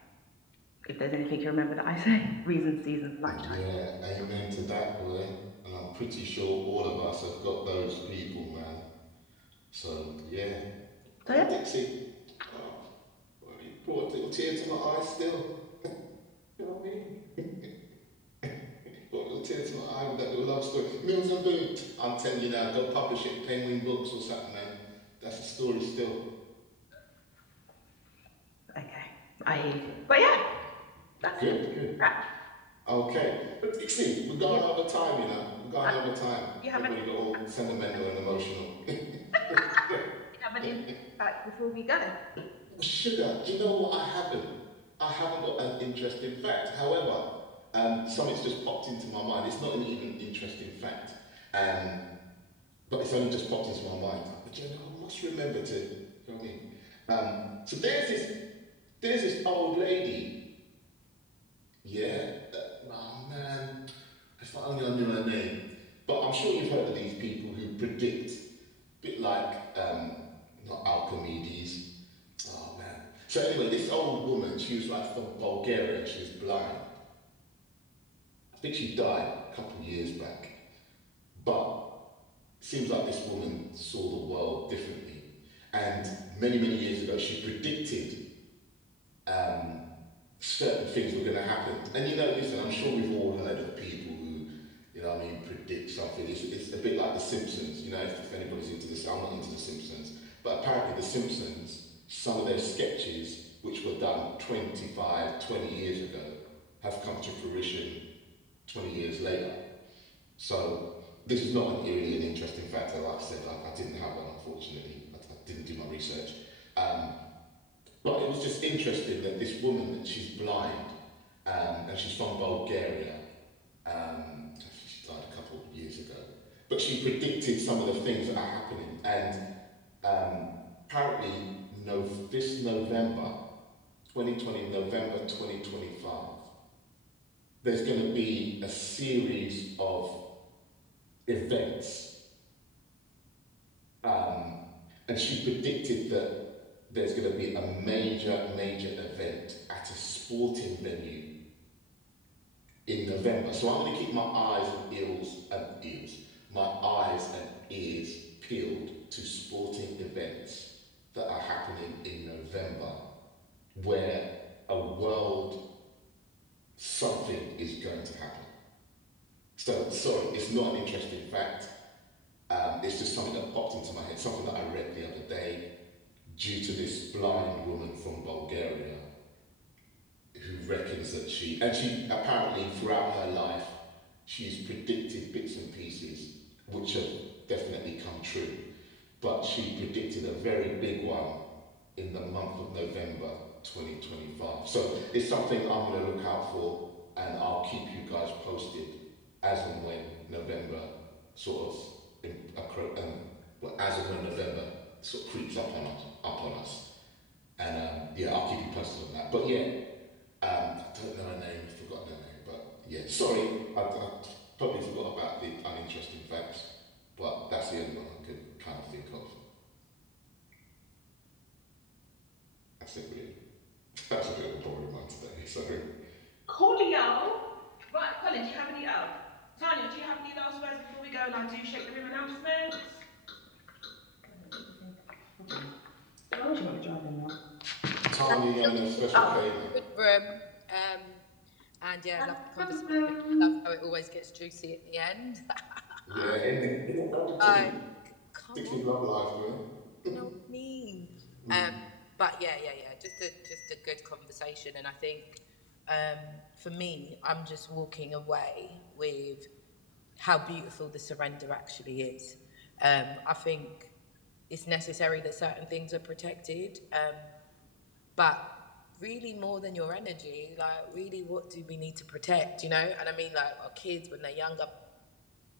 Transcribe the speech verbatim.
If there's anything you remember that I say, reasons, seasons, lifetime. Yeah, amen to that, boy. And I'm pretty sure all of us have got those people, man. So, yeah. So, yeah. Dixie, oh, well, you brought a little tear to my eye still. You know what I mean? Brought a little tear to my eye with that little love story. Mills and Boon, I'm telling you now, go publish it, Penguin Books or something, man. That's a story still. Okay, I hear you. But yeah, that's good, it. Good. Right. Okay, but Dixie, we're going over time, you know. We're going uh, over time. You haven't... Everybody got all sentimental and emotional. You have any fact before we go? Sugar, do you know what? I haven't. I haven't got an interesting fact. However, um, something's just popped into my mind. It's not an even interesting fact, um, but it's only just popped into my mind. But you know, I must remember to, you know what I mean? Um, so there's this, there's this old lady. Yeah. Uh, oh man, if I only knew her name. But I'm sure you've heard of these people who predict, a bit like, um, not Archimedes. Oh man. So anyway, this old woman, she was like from Bulgaria, she was blind. I think she died a couple of years back. But it seems like this woman saw the world differently. And many, many years ago, she predicted um, certain things were going to happen. And you know, listen, I'm sure we've all heard of people who, you know what I mean, predict something. It's, it's a bit like The Simpsons, you know, if, if anybody's into this, I'm not into The Simpsons. But apparently The Simpsons, some of their sketches, which were done twenty-five, twenty years ago, have come to fruition twenty years later. So this is not an really an interesting fact. Like I said, I, I didn't have one, unfortunately. I, I didn't do my research. Um, but it was just interesting that this woman, that she's blind, um, and she's from Bulgaria. Um, she died a couple of years ago. But she predicted some of the things that are happening. And um, apparently, no, this November, twenty twenty, November twenty twenty-five, there's going to be a series of events, um, and she predicted that there's going to be a major, major event at a sporting venue in November. So I'm going to keep my eyes and ears, and ears, my eyes and ears peeled to sporting events that are happening in November, where a world something is going to happen. So, sorry, it's not an interesting fact. Um, it's just something that popped into my head, something that I read the other day, due to this blind woman from Bulgaria who reckons that she, and she apparently throughout her life, she's predicted bits and pieces which have definitely come true. But she predicted a very big one in the month of November twenty twenty-five. So it's something I'm going to look out for, and I'll keep you guys posted as and when November sort of, um, well, as and when November sort of creeps up on us. Up on us. And um, yeah, I'll keep you posted on that. But yeah, um, I don't know her name, I've forgotten her name, but yeah, sorry, I, I totally forgot about the uninteresting facts, but that's the only one I could kind of think of. That's it really. That's a bit of a boring one today, sorry. Coolio! Right, Colin, do you have any, oh, Tanya, do you have any last words before we go and I do shake the room announcements? Why would you want to drive in now? Tanya, you're in a special favour. Good room, um, and yeah, love the conversation. Love how it always gets juicy at the end. Yeah, ending. I can't. Love life, man. No need. Um, but yeah, yeah, yeah. Just a just a good conversation, and I think um, for me, I'm just walking away with how beautiful the surrender actually is. Um, I think it's necessary that certain things are protected, um, but really more than your energy, like really what do we need to protect, you know? And I mean like our kids when they're younger,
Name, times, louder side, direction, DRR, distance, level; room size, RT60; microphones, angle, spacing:
voice 1, 0.9-3.6 11.3-11.5 28.7-29.1 29.4-29.8 30.1-30.4 31.2-31.4 32.0-32.1 34.5-34.6 35.8-35.9 36.6-36.9 39.3-39.6 40.4-40.8 41.2-42.5 226.5-227.4 227.9-229.1 229.6-232.9 233.3-233.4 233.8-233.9 234.3-234.9 235.4-235.7 236.3-238.1 239.1-239.3 242.2-242.3 242.6-243.5, left 3 dB, 60° left, 6 dB, 1.3 m, -29 dB
voice 2, 3.3-5.4 5.6-8.8 9.7-10.6 11.3-11.8 12.5-12.7 13.5-15.4 15.8-15.9 16.6-17.1 19.1-21.7 22.0-24.7 25.2-26.1 29.9-30.0 31.4-31.9 32.9-36.5 36.7-39.0 40.6-40.7 42.6-44.4 45.0-47.2 47.7-51.0 51.3-52.0 52.9-55.8 56.3-57.3 57.7-58.3 59.0-60.3 61.8-62.3 62.5-64.1 64.4-65.5 66.1-68.4 69.0-69.4 69.7-70.1 70.6-71.8 72.4-76.8 78.6-80.3 81.3-81.7 82.6-85.2 85.5-88.1 89.3-89.8 90.4-94.6 94.9-101.8 102.1-103.4 103.6-106.4 106.8-108.0 108.7-109.5 109.9-110.1 110.4-110.8 111.3-115.0 115.5-117.1 118.0-120.9 121.5-123.2 123.8-126.3 126.7-129.4 130.0-130.4 130.9-131.4 131.7-133.3 134.1-136.3 137.6-140.1 141.3-142.1 144.0-144.5 145.1-146.3 146.9-149.4 149.7-151.3 152.9-156.2 156.5-158.2 158.5-158.8 159.1-160.7 161.1-163.0 163.7-164.2 164.7-165.5 166.8-168.5 169.6-171.5 172.5-175.6 176.3-179.0 180.3-183.7 184.3-186.3 186.7-187.1 187.5-188.5 189.2-191.4 192.0-193.3 193.6-196.7 197.2-198.9 199.4-200.9 201.4-201.9 202.2-203.2 203.6-204.7 205.0-205.9 206.2-206.8 207.6-209.7 210.4-213.5 213.7-214.3 214.6-216.6 217.2-219.3 222.9-223.3 223.9-226.1 238.1-239.5 246.1-247.7 248.5-249.6 250.0-250.1 251.4-251.6, right 1 dB, 80° right, -4 dB, 4.5 m, -33 dB
voice 3, 240.0-240.4 240.7-241.2 241.8-242.7 243.4-245.4 245.7-246.4 247.4-247.7 248.3-248.8 250.1-251.1 251.5-251.7 252.2-254.0 254.4-255.2 255.9-259.4 260.2-262.3 262.8-263.7 264.5-267.3 268.2-268.4 269.0-271.9 272.2-274.7, left 6 dB, 80° left, 15 dB, 0.6 m, -32 dB
19.5 x 9.4 x 4.4 m, 1.2 s
head